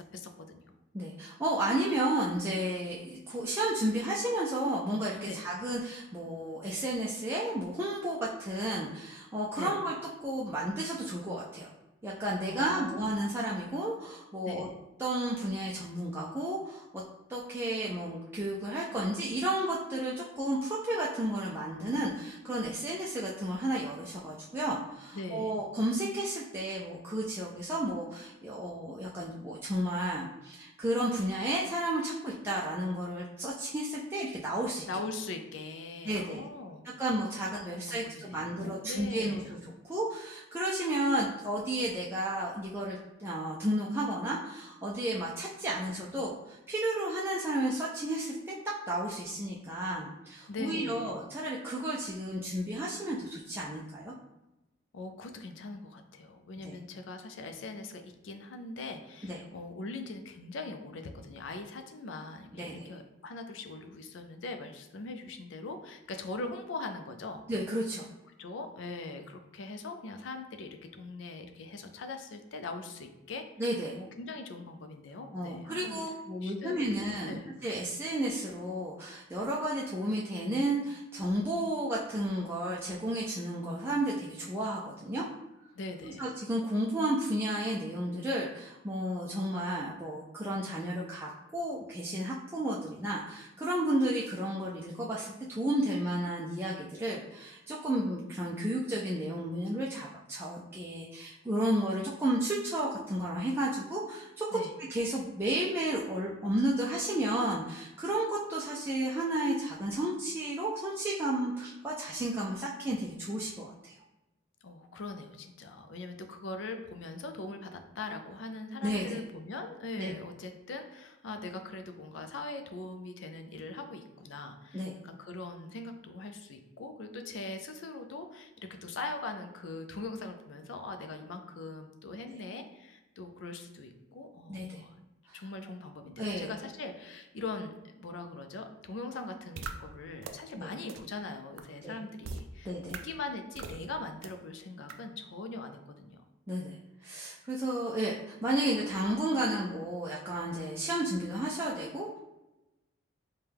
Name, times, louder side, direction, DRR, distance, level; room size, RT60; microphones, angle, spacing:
voice 1, 0.1-0.6 5.2-5.4 9.6-9.7 12.5-13.0 14.4-14.7 25.1-25.6 34.8-37.0 37.7-39.5 50.5-51.1 54.9-67.4 68.4-73.5 73.9-76.0 76.4-77.5 85.7-86.3 104.5-104.7 114.6-135.0 135.3-146.2, left 3 dB, 75° left, 6 dB, 0.4 m, -41 dB
voice 2, 0.9-9.9 10.2-11.7 12.0-14.7 15.0-17.0 17.3-34.9 36.1-36.4 37.0-39.6 39.8-54.1 56.6-56.8 59.2-59.4 62.5-62.9 67.5-68.0 73.6-73.9 75.3-85.2 86.0-104.6 104.9-113.9 118.8-119.2 120.0-120.1 124.7-124.9 134.5-134.8 135.3-135.4 136.2-136.5 140.6-140.7 141.8-142.0 142.6-143.0 146.5-146.8 147.0-152.2, right 1 dB, 10° right, -5 dB, 0.3 m, -32 dB
sound 1, 139.6-139.7 140.2-140.3 140.9-141.0 141.6-141.7 142.2-142.4 142.9-143.0 143.6-143.8 144.2-144.3 144.9-145.0, right 4 dB, 90° right, 0.4 m, -38 dB
4.6 x 2.2 x 3.4 m, 0.98 s
head